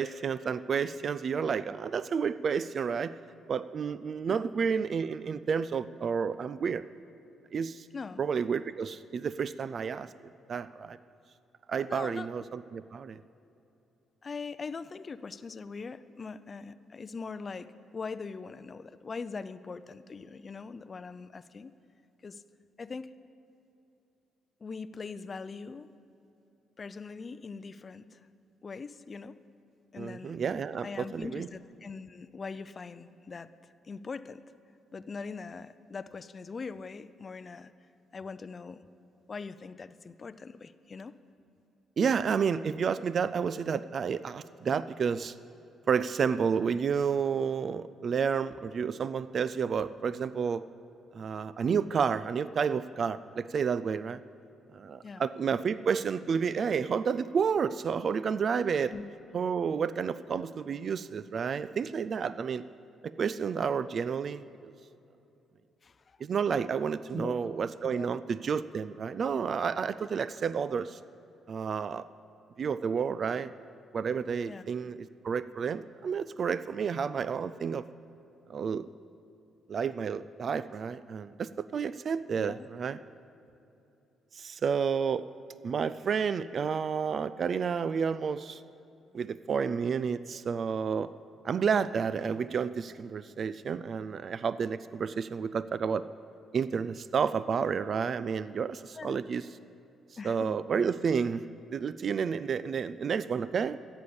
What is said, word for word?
questions and questions. You're like, oh, that's a weird question, right? But mm, not weird in, in, in terms of, or I'm weird. It's No. probably weird because it's the first time I ask that, right? I No, already know no. something about it. I, I don't think your questions are weird. M- Uh, it's more like, why do you want to know that? Why is that important to you? You know what I'm asking? Because I think we place value personally in different ways, you know? And Hmm. then Yeah, yeah, I I am totally agree. interested in why you find that important, but not in a that question is weird way, more in a I want to know why you think that it's important way, you know? Yeah, I mean, if you ask me that, I would say that I ask that because, for example, when you learn or you someone tells you about, for example, uh, a new car, a new type of car, let's say that way, right? Yeah. Uh, my free question could be, hey, how does it work? So how you can drive Mm. it? How what kind of combustible we uses, right? Things like that. I mean, my questions are generally because I mean, it's not like I wanted to know what's going on to judge them, right? No, I, I I totally accept others' uh, view of the world, right? Whatever they Yeah. think is correct for them, I mean, it's correct for me. I have my own thing of uh, live my life, right? And that's totally accepted, right? So, my friend uh, Karina, we almost with the forty minutes. So, I'm glad that uh, we joined this conversation, and I hope the next conversation we can talk about internet stuff about it, right? I mean, you're a sociologist, so what do you think? Let's see you in the, in the, in the next one, okay?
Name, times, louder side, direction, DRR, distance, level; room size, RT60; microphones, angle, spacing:
voice 1, 0.0-3.1 3.5-6.8 7.5-7.9 8.2-10.1 10.5-11.0 11.7-13.2 30.0-31.5 42.0-45.4 45.9-50.6 51.1-54.2 54.7-58.9 59.3-62.6 63.0-64.7 66.2-71.0 71.5-72.0 72.6-73.5 73.9-75.0 75.2-77.8 78.5-78.9 79.7-83.0 84.3-85.2 85.6-88.6 89.1-91.1 91.4-96.0 96.5-99.5 100.2-101.4 101.7-103.8, right 6 dB, 50° right, 14 dB, 0.3 m, -30 dB
voice 2, 11.9-12.3 14.2-21.7 22.2-22.4 22.8-23.1 24.6-25.9 26.8-28.3 28.6-29.4 29.9-30.4 30.8-33.5 33.8-34.4 34.9-37.7 38.1-38.8 39.3-41.2 55.0-55.3 58.9-59.1 65.8-66.2 67.1-67.6 67.8-68.2 74.5-74.6 82.4-82.7 99.0-99.2 100.2-100.6, left 4 dB, 35° left, 14 dB, 0.5 m, -42 dB
13.5 x 8.0 x 8.5 m, 2.9 s
cardioid pair, 90°, 0 cm